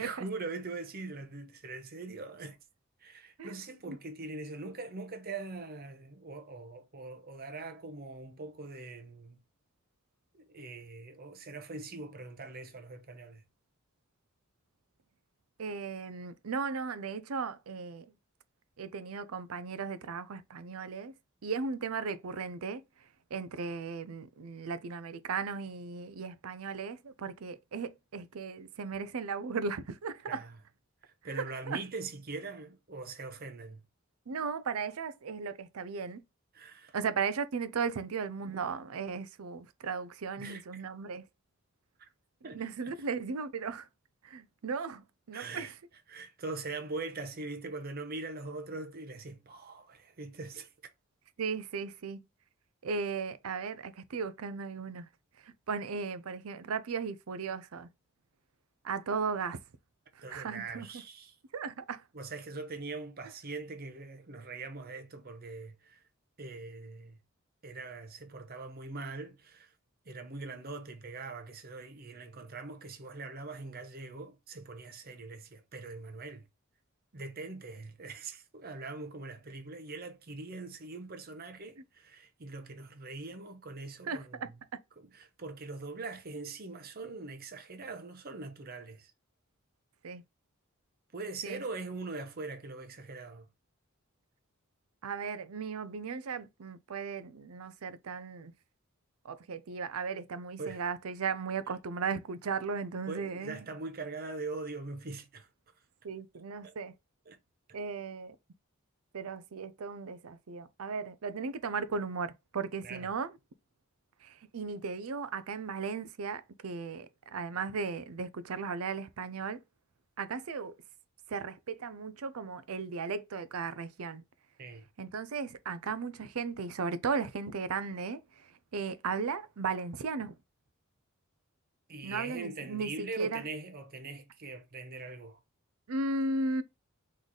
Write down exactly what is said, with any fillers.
Te juro, ¿viste? Voy a decir, ¿será en serio? No sé por qué tienen eso. Nunca, nunca te ha, o, o- o- o dará como un poco de, eh, o será ofensivo preguntarle eso a los españoles. Em, no, no, de hecho eh, he tenido compañeros de trabajo españoles y es un tema recurrente entre mm, latinoamericanos y, y españoles porque es, es que se merecen la burla. Claro. Pero lo admiten siquiera o se ofenden. No, para ellos es lo que está bien. O sea, para ellos tiene todo el sentido del mundo eh, sus traducciones y sus nombres. Y nosotros le decimos, pero no, no puede ser. Todos se dan vueltas así, ¿viste? Cuando no miran los otros y le decís, pobre, ¿viste? Así. Sí, sí, sí. Eh, a ver, acá estoy buscando algunos. Pon- eh, por ejemplo, Rápidos y Furiosos. A todo gas. Todo A todo- gas. Vos sabés que yo tenía un paciente que nos reíamos de esto porque eh, era, se portaba muy mal, era muy grandote y pegaba, qué sé yo, y, y le encontramos que si vos le hablabas en gallego, se ponía serio y le decía, pero Emanuel, detente. Hablábamos como en las películas, y él adquiría enseguida un personaje, y lo que nos reíamos con eso, con, con- porque los doblajes encima son exagerados, no son naturales. Sí, ¿Puede ser sí. o es uno de afuera que lo ve exagerado? A ver, mi opinión ya mm, puede no ser tan objetiva. A ver, está muy Pues, sesgada, estoy ya muy acostumbrada a escucharlo, pues ya entonces, está muy cargada de odio, me oficio. sí, sí, no sé. Eh, pero sí, es todo un desafío. A ver, lo tienen que tomar con humor, porque si Claro. no, y ni te digo acá en Valencia, que además de, de escucharlos hablar el español, acá se, se respeta mucho como el dialecto de cada región. Sí. Entonces, acá mucha gente, y sobre todo la gente grande, eh, habla valenciano. No ¿Y habla es ni, si- ni entendible o siquiera. tenés, o tenés que aprender algo? Mm,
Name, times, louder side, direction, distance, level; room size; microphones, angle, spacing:
voice 1, 0.0-2.6 3.0-9.4 10.3-13.4 30.3-30.6 31.2-33.9 36.5-36.9 40.4-40.8 42.4-42.9 45.3-45.7 46.1-50.7 60.2-61.4 62.1-66.0 66.4-67.2 67.6-69.7 70.1-76.5 77.1-84.6 85.0-89.1 91.1-93.5 100.6-100.8 103.1-105.5 106.6-106.8 107.3-107.4 112.8-113.1 124.6-124.9 131.9-135.4, right 3 dB, 45° right, 0.8 m, -42 dB
voice 2, 15.6-18.1 18.8-21.1 21.4-22.8 23.3-30.4 31.4-31.8 34.3-36.2 36.9-41.2 42.5-43.8 44.2-45.7 51.4-52.2 52.8-55.1 55.7-57.9 58.8-59.6 60.3-60.9 61.5-62.0 84.1-84.5 90.0-90.2 91.4-91.6 95.0-98.5 99.2-103.6 106.0-106.9 107.7-108.3 109.1-113.3 114.2-117.1 117.3-119.6 120.2-120.7 121.3-124.2 125.0-128.2 128.7-130.3 132.0-133.4 135.9-136.6, right 5 dB, 90° right, 0.5 m, -36 dB
4.0 x 3.2 x 3.8 m
head